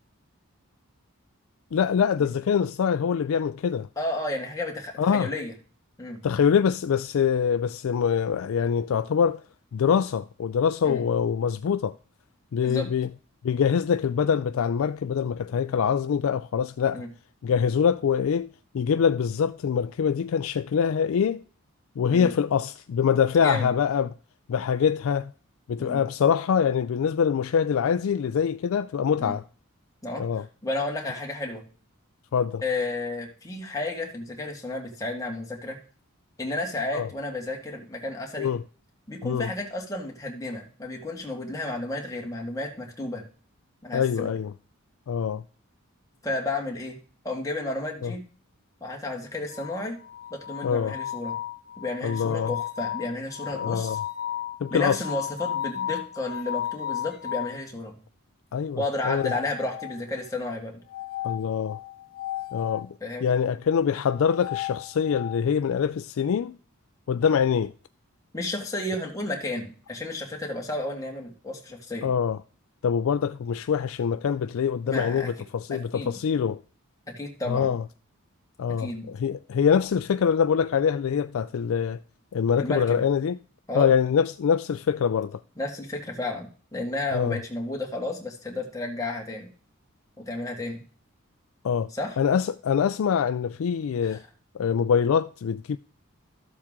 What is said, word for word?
لا لا، ده الذكاء الاصطناعي هو اللي بيعمل كده. اه اه، يعني حاجه بتخ... اه، تخيليه. امم. تخيلية، بس بس بس م- يعني تعتبر دراسة ودراسة امم. و- ومظبوطة. بي- بالظبط. بي- بيجهز لك البدن بتاع المركب، بدل ما كانت هيكل عظمي بقى وخلاص، لا، امم. جهزوا لك وايه، يجيب لك بالظبط المركبة دي كان شكلها ايه وهي في امم. الأصل بمدافعها جامد. بقى، بحاجتها. بتبقى امم. بصراحة يعني بالنسبة للمشاهد العادي اللي زي كده بتبقى امم. متعة. اه. اه، طب انا اقول لك على حاجه حلوه. اتفضل. آه في حاجه في الذكاء الاصطناعي بتساعدني على المذاكره، ان انا ساعات اه. وانا بذاكر مكان اثري امم. بيكون في امم. حاجات اصلا متهدمه، ما بيكونش موجود لها معلومات غير معلومات مكتوبه ايوه مقسمه. ايوه. اه. فبعمل ايه؟ اقوم جايب المعلومات اه. دي وقعدت على الذكاء الصناعي، بطلب منه يعملها اه. لي صوره، وبيعملها لي صوره الله. تحفه، بيعملها لي صوره بص اه، طبق بنفس الاصل. المواصفات بالدقه اللي مكتوبه بالظبط، بيعملها لي صوره. ايوه واقدر ايوه، اعدل ز- عليها براحتي بالذكاء الاصطناعي برضه. الله. اه، فاهم؟ يعني اكنه بيحضر لك الشخصيه اللي هي من الاف السنين قدام عينيك. مش شخصيه، هنقول مكان عشان الشخصيات هتبقى صعبه قوي نعمل وصف شخصيه. اه، طب وبرضك مش وحش المكان، بتلاقيه قدام عينيك ما اكيد بتفاصيل اكيد بتفاصيله. اكيد طبعا. اه. اه، اكيد. هي هي نفس الفكره اللي انا بقول لك عليها، اللي هي بتاعت ال- المراكب المركب. الغرقانه دي. اه، يعني اه، نفس نفس الفكره برضك. نفس الفكره فعلا، لانها ما اه. بقتش موجوده خلاص، بس تقدر ترجعها تاني وتعملها تاني. اه، صح. انا أس... انا اسمع ان في آه، موبايلات بتجيب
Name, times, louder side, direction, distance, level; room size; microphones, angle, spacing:
voice 1, 1.7-3.9 5.0-5.3 6.2-9.4 9.7-11.9 12.5-13.1 13.4-17.0 17.4-18.5 18.7-21.4 22.0-24.1 24.5-25.3 25.7-29.4 30.2-30.4 32.3-32.6 36.9-37.1 38.4-38.6 39.2-39.5 43.9-44.5 45.1-45.4 48.0-48.1 50.6-50.9 52.0-52.5 53.5-54.0 54.6-55.0 58.5-59.3 61.2-61.8 62.5-63.0 63.2-66.6 67.1-67.7 72.0-72.4 72.8-76.6 77.4-77.8 78.6-82.0 82.3-83.4 83.7-85.4 87.1-87.4 91.6-91.9 92.2-94.2 94.5-95.8, left 7 dB, 70° left, 0.3 m, -24 dB
voice 2, 4.0-5.5 6.0-6.2 10.8-11.0 12.6-12.9 16.9-17.1 22.1-22.3 23.4-23.7 25.8-26.0 29.2-29.3 30.0-30.3 30.6-31.6 32.6-35.8 36.4-38.5 39.1-43.2 43.8-44.3 46.2-47.0 47.2-48.2 48.8-50.0 50.3-51.4 51.8-54.0 54.7-58.0 58.8-60.7 63.0-63.3 68.3-72.1 74.9-75.3 75.7-76.2 77.1-77.7 78.8-79.1 82.6-83.0 83.7-83.9 85.6-89.5 90.2-90.8 91.9-92.2 94.0-94.2, left 2 dB, 15° left, 1.8 m, -32 dB
sound 1, 49.5-57.6 58.9-60.1 60.9-62.9 64.1-65.4, left 11 dB, 45° left, 1.1 m, -34 dB
12.5 x 7.3 x 3.6 m
head